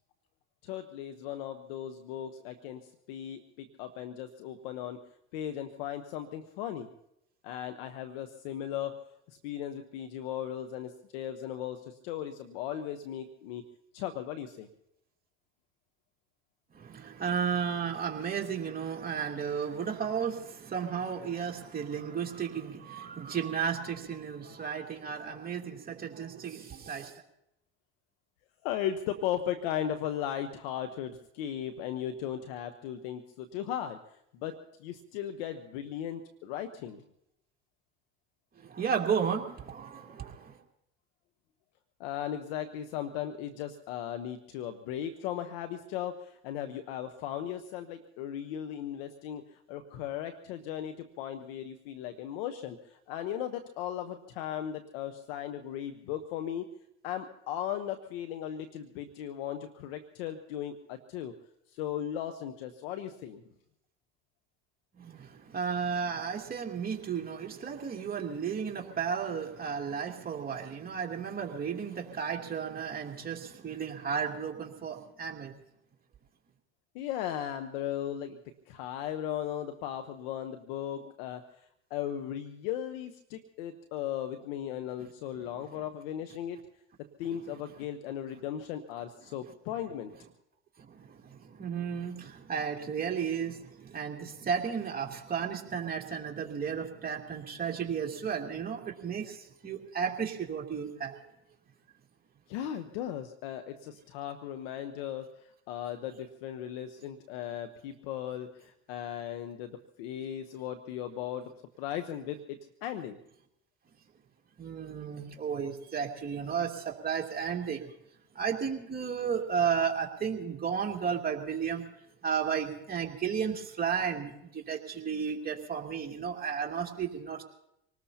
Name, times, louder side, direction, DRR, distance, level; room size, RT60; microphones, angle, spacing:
voice 1, 0.6-5.0 5.3-6.9 7.4-9.0 9.3-13.6 13.9-14.7 28.6-37.0 42.0-56.7 57.0-61.3 61.7-63.4 76.9-78.4 78.7-86.6 87.2-90.1 102.5-111.5 111.8-113.2, left 10 dB, 75° left, 7 dB, 1.1 m, -37 dB
voice 2, 16.7-27.2 38.5-40.6 65.0-75.5 90.8-101.2 114.6-117.9 118.3-121.9 122.2-127.4, right 7 dB, 30° right, 0 dB, 2.7 m, -33 dB
26.0 x 19.0 x 2.9 m, 0.79 s
supercardioid pair, 90°, 30 cm